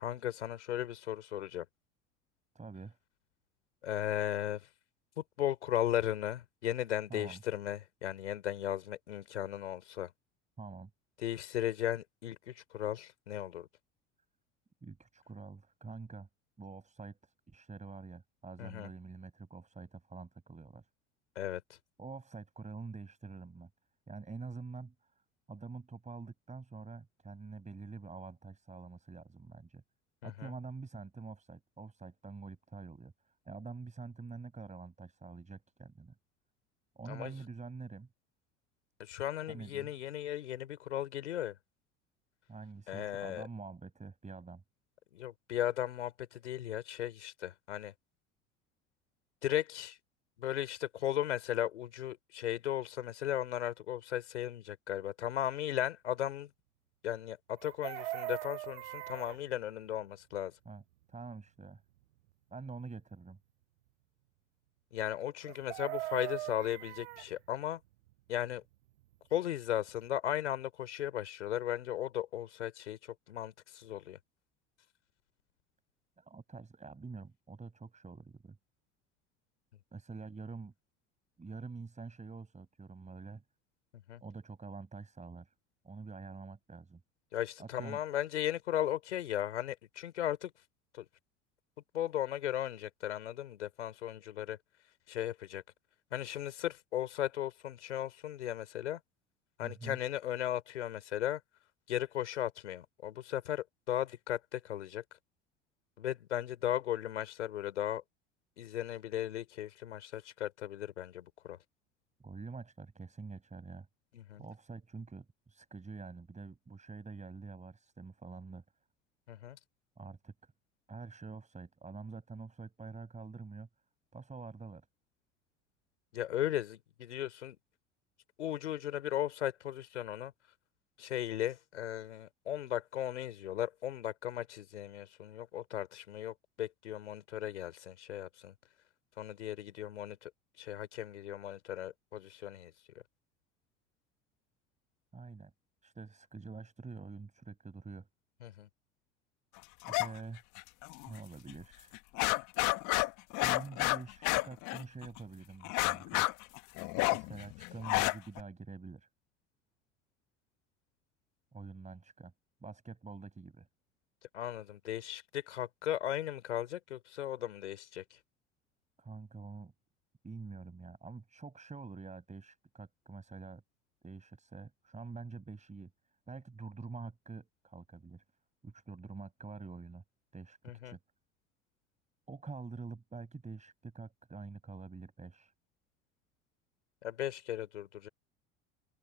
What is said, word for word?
Kanka sana şöyle bir soru soracağım. Tabii. Ee, Futbol kurallarını yeniden Tamam. değiştirme, yani yeniden yazma imkanın olsa Tamam. değiştireceğin ilk üç kural ne olurdu? İlk üç kural. Kanka bu offside işleri var ya. Hı Bazen hı. böyle milimetrik offside'a falan takılıyorlar. Evet. O offside kuralını değiştiririm ben. Yani en azından adamın topu aldıktan sonra kendine belirli bir avantaj sağlaması lazım bence. Hı Atıyorum hı. adam bir santim offside. Offside'dan gol iptal oluyor. E adam bir santimden ne kadar avantaj sağlayacak ki kendine? Onu Ama ben bir ş- düzenlerim. şu an hani Sen bir ne diyorsun? yeni yeni yeni yeni bir kural geliyor ya. Hangisi? Şu Ee, adam muhabbeti bir adam. Yok, bir adam muhabbeti değil ya, şey işte hani direkt böyle işte kolu mesela ucu şeyde olsa mesela onlar artık offside sayılmayacak galiba. Tamamıyla adam, yani atak oyuncusunun, defans oyuncusunun tamamıyla önünde olması lazım. Ha, tamam işte. Ben de onu getiririm. Yani o, çünkü mesela bu fayda sağlayabilecek bir şey ama yani kol hizasında aynı anda koşuya başlıyorlar. Bence o da offside şeyi çok mantıksız oluyor. Ya o tarz ya bilmiyorum. O da çok şey olur gibi. Mesela yarım yarım insan şey olsa atıyorum böyle. Hı hı. O da çok avantaj sağlar. Onu bir ayarlamak lazım. Ya işte Atıyorum tamam, bence yeni kural okey ya. Hani çünkü artık t- futbolda ona göre oynayacaklar, anladın mı? Defans oyuncuları şey yapacak. Hani şimdi sırf offside olsun şey olsun diye mesela hı hani hı, kendini öne atıyor mesela, geri koşu atmıyor. O bu sefer daha dikkatli kalacak ve bence daha gollü maçlar, böyle daha izlenebilirliği keyifli maçlar çıkartabilir bence bu kural. gollü maçlar kesin geçer ya. Hı hı. Offside çünkü sıkıcı yani. Bir de bu şey de geldi ya var sistemi falan da. Hı hı. Artık her şey offside. Adam zaten offside bayrağı kaldırmıyor. Pasovardalar. Ya öyle z- gidiyorsun, ucu ucuna bir offside pozisyonunu şeyle eee, on dakika onu izliyorlar. on dakika maç izleyemiyorsun. Yok o tartışma, yok bekliyor monitöre gelsin şey yapsın. Sonra diğeri gidiyor monitör, şey hakem gidiyor monitöre pozisyonu izliyor. Aynen. İşte sıkıcılaştırıyor. Oyun sürekli duruyor. Hı hı. Bir de ne olabilir? Oyunda değişiklik hakkında şey yapabilirim mesela. Mesela çıkan oyuncu bir daha girebilir. Oyundan çıkan. Basketboldaki gibi. Anladım. Değişiklik hakkı aynı mı kalacak yoksa o da mı değişecek? Kanka onu bilmiyorum ya. Ama çok şey olur ya değişiklik hakkı mesela değişirse. Şu an bence beş iyi. Belki durdurma hakkı kalkabilir. üç durdurma hakkı var ya oyunu Hı değişiklik hı. için. O kaldırılıp belki değişiklik hakkı aynı kalabilir beş. Ya beş kere durduracak.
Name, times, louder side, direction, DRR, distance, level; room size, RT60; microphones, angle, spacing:
voice 1, 0.0-1.7 3.8-4.7 5.2-10.1 11.2-13.7 18.6-18.9 21.3-21.6 30.2-30.5 37.1-37.3 39.0-41.6 42.9-43.4 45.1-47.9 49.4-50.0 50.4-56.5 57.0-60.5 64.9-67.8 68.3-68.6 69.3-74.2 84.1-84.2 87.3-90.5 90.9-91.0 91.9-94.6 95.1-95.6 96.1-99.0 99.6-101.4 101.9-105.0 106.0-108.0 108.6-111.6 114.1-114.4 119.3-119.6 126.1-127.6 128.4-130.3 131.0-138.5 139.2-140.3 140.6-142.7 148.4-148.7 157.0-157.1 164.3-168.2 180.6-181.0 187.0-188.1, left 12 dB, 85° left, 5.0 m, -36 dB
voice 2, 2.5-3.0 7.1-7.4 10.6-10.9 14.8-16.3 16.6-20.9 22.0-23.7 24.1-29.8 30.2-33.1 33.5-36.1 37.0-38.1 39.5-39.9 42.5-44.6 60.6-60.8 61.1-61.8 62.5-63.4 76.2-78.6 79.9-80.7 81.4-83.4 84.2-85.5 85.8-87.0 87.6-88.0 99.6-100.0 112.2-113.9 114.4-118.6 120.0-120.5 120.9-123.7 124.1-124.9 145.1-145.5 145.8-148.1 149.9-150.4 151.1-151.9 153.4-156.3 156.8-159.1 161.5-162.3 162.6-163.7 169.0-169.7 170.2-173.6 174.0-175.9 176.3-178.2 178.6-180.0 180.3-180.6 180.8-181.0 182.3-185.5, right 4 dB, 20° right, 6.2 m, -47 dB
Chicken rooster, 57.6-59.4 65.5-67.3 69.5-69.6 69.9-70.1, right 18 dB, 75° right, 6.7 m, -40 dB
Dog Bark, 149.8-150.1 150.4-151.2 151.5-151.6 151.9-155.2 155.6-158.4, left 23 dB, 60° left, 1.6 m, -31 dB
open air
hypercardioid pair, 75°, 34 cm